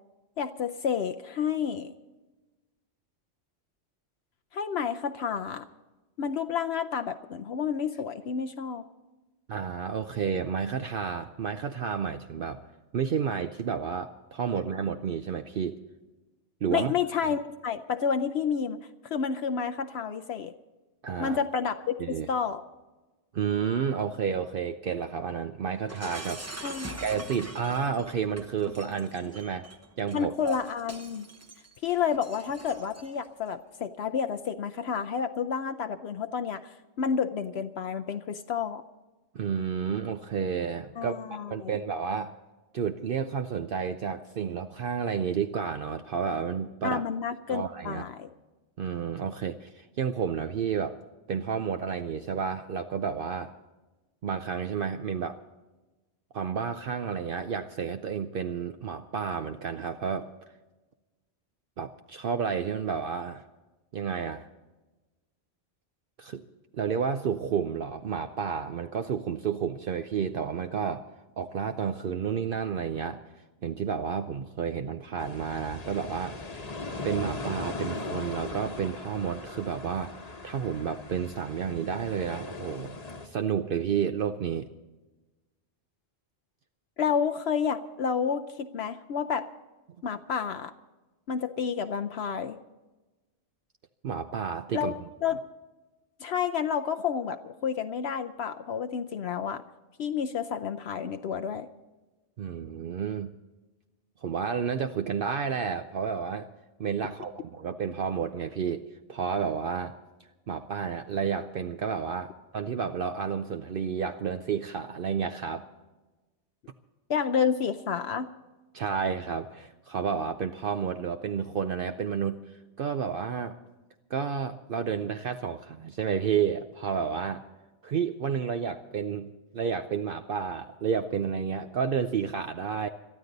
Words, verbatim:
อยากจะเสกให้ให้ไม้คทามันรูปร่างหน้าตาแบบอื่นเพราะว่ามันไม่สวยพี่ไม่ชอบอ่าโอเคไม้คทาไม้คทาหมายถึงแบบไม่ใช่ไม้ที่แบบว่าพ่อมดแม่มดมีใช่ไหมพี่หรือว่าไม่ไม่ใช่ไม่ใช่ปัจจุบันที่พี่มีคือมันคือไม้คทาวิเศษอ่ามันจะประดับด้วยโอเคคริสตัลอืมโอเคโอเคเก็ตละครับอันนั้นไม้คทากับอืมแกสิทธิ์อ่าโอเคมันคือคนละอันกันใช่ไหมอย่างผมอะมันคนละอันพี่เลยบอกว่าถ้าเกิดว่าพี่อยากจะแบบเสกได้พี่อยากจะเสกไม้คทาให้แบบรูปร่างหน้าตาแบบอื่นเพราะตอนเนี้ยมันโดดเด่นเกินไปมันเป็นคริสตัลอืมโอเคใชก็มัน่เป็นแบบว่าจุดเรียกความสนใจจากสิ่งรอบข้างอะไรอย่างงี้ดีกว่าเนาะเพราะแบบว่ามันประดับอ่ามันนักก็เกินไปอะไรเงี้ย อืมโอเคอย่างผมนะพี่แบบเป็นพ่อมดอะไรอย่างงี้ใช่ป่ะแล้วก็แบบว่าบางครั้งใช่ไหมมีแบบความบ้าคลั่งอะไรเงี้ยอยากเสกให้ตัวเองเป็นหมาป่าเหมือนกันครับเพราะแบบชอบอะไรที่มันแบบว่ายังไงอะคือเราเรียกว่าสุขุมเหรอหมาป่ามันก็สุขุมสุขุมใช่ไหมพี่แต่ว่ามันก็ออกล่าตอนคืนนู่นนี่นั่นอะไรเงี้ยอย่างที่แบบว่าผมเคยเห็นมันผ่านมานะก็แบบว่าเป็นหมาป่าเป็นคนแล้วก็เป็นพ่อมดคือแบบว่าถ้าผมแบบเป็นสามอย่างนี้ได้เลยนะโอ้โหสนุกเลยพี่โลกนี้ แล้วเคยอยากแล้วคิดไหมว่าแบบหมาป่ามันจะตีกับแวมไพร์หมาป่าติดแล้วกับเราใช่กันเราก็คงแบบคุยกันไม่ได้หรือเปล่าเพราะว่าจริงๆแล้วอ่ะพี่มีเชื้อสายแวมไพร์อยู่ในตัวด้วยอืมผมว่าน่าจะคุยกันได้แหละเพราะแบบว่าเมนหลักของผมก็เป็นพ่อมดไงพี่เพราะแบบว่าหมาป่าเนี่ยเราอยากเป็นก็แบบว่าตอนที่แบบเราอารมณ์สุนทรีย์อยากเดินสี่ขาอะไรเงี้ยครับ อยากเดินสี่ขาใช่ครับเขาแบบว่าเป็นพ่อมดหรือว่าเป็นคนอะไรเป็นมนุษย์ก็แบบว่าก็เราเดินได้แค่สองขาใช่ไหมพี่พอแบบว่าเฮ้ยวันหนึ่งเราอยากเป็นเราอยากเป็นหมาป่าเราอยากเป็นอะไรเงี้ยก็เดินสี่ขาได้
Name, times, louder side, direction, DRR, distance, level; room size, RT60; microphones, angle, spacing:
voice 1, 0.4-1.9 4.5-5.6 6.2-8.8 16.7-18.8 19.0-20.5 21.2-22.6 26.6-26.9 30.1-31.3 31.8-38.8 41.0-41.7 46.8-48.3 87.0-89.5 90.0-90.7 91.3-92.6 94.7-94.9 95.2-95.4 96.2-99.6 100.0-101.7 117.1-118.3, left 7 dB, 75° left, 7 dB, 0.9 m, -30 dB
voice 2, 9.5-12.6 12.9-15.8 16.6-16.9 17.2-17.3 21.0-21.4 22.0-22.3 23.3-26.5 26.9-29.7 30.0-30.6 39.3-42.3 42.7-47.0 47.5-48.0 48.8-50.9 51.3-53.5 54.2-55.4 56.3-60.3 61.8-63.4 63.9-64.5 66.2-66.4 66.7-71.0 71.4-73.2 73.6-76.4 77.0-80.1 80.4-83.0 83.2-84.7 94.0-94.9 102.4-103.3 104.2-106.5 106.8-108.8 109.1-109.9 110.5-115.7 118.7-123.6 124.1-127.4 127.8-132.9, right 7 dB, 60° right, 8 dB, 0.8 m, -31 dB
Shatter, 25.9-33.3, right 1 dB, 15° right, 0.9 m, -43 dB
sound 1, 75.2-83.3, left 3 dB, 35° left, 1.2 m, -39 dB
22.5 x 13.0 x 4.0 m, 1.2 s
omnidirectional pair, 1.1 m